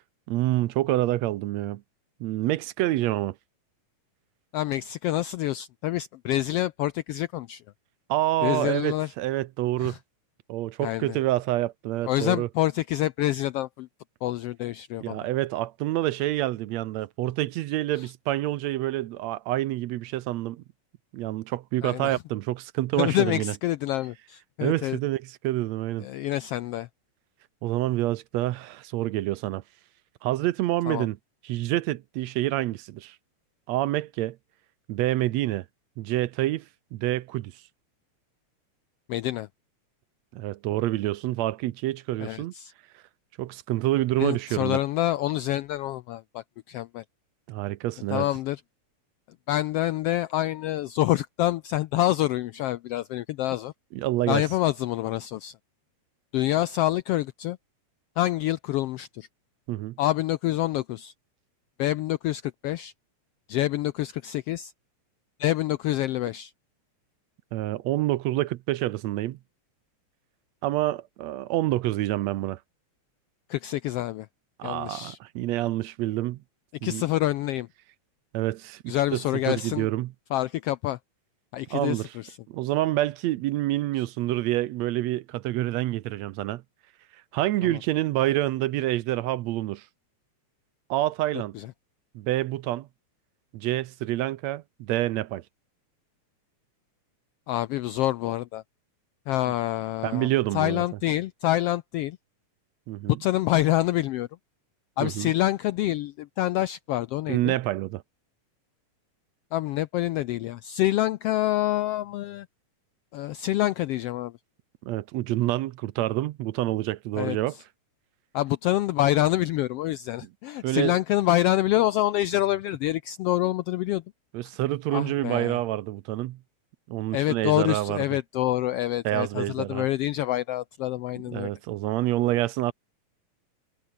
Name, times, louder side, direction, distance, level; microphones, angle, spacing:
voice 1, 0.3-1.8 2.2-3.4 8.1-10.0 10.5-12.5 15.0-20.6 21.1-23.5 24.6-26.1 27.6-29.6 30.2-31.2 31.4-33.2 33.7-34.4 34.9-35.7 36.0-36.7 36.9-37.5 40.3-42.5 43.4-44.8 47.5-48.3 53.9-54.5 59.7-60.0 67.5-69.4 70.6-72.6 74.6-76.4 76.8-77.0 78.3-79.2 79.5-80.1 81.7-82.1 82.5-86.6 87.3-89.9 90.9-91.6 92.2-92.9 93.5-95.4 100.0-100.8 102.9-103.2 105.0-105.3 107.3-108.0 114.9-117.6 120.6-121.0 124.3-126.4 126.9-128.0 129.1-129.9 131.3-132.7, right 15 dB, 75° right, 1.8 m, -27 dB
voice 2, 4.5-7.6 8.4-9.1 9.8-10.0 10.8-11.2 12.0-13.9 14.2-15.3 18.0-18.1 21.8-22.2 23.0-25.0 26.0-26.9 30.9-31.1 39.1-39.5 42.2-42.7 44.2-47.0 48.1-48.6 49.5-53.7 54.3-55.6 56.3-57.6 58.2-59.3 60.0-61.1 61.8-62.9 63.5-64.7 65.4-66.5 73.5-74.3 74.6-75.2 76.8-77.7 78.9-79.9 80.3-81.0 81.5-82.4 87.6-87.8 91.5-91.7 97.5-98.6 99.3-100.3 100.5-102.2 103.2-104.3 105.0-107.5 109.5-112.5 113.1-114.3 117.1-117.4 118.3-124.0 124.9-125.6 127.1-131.5, left 15 dB, 90° left, 1.3 m, -27 dB
omnidirectional pair, 3.3 m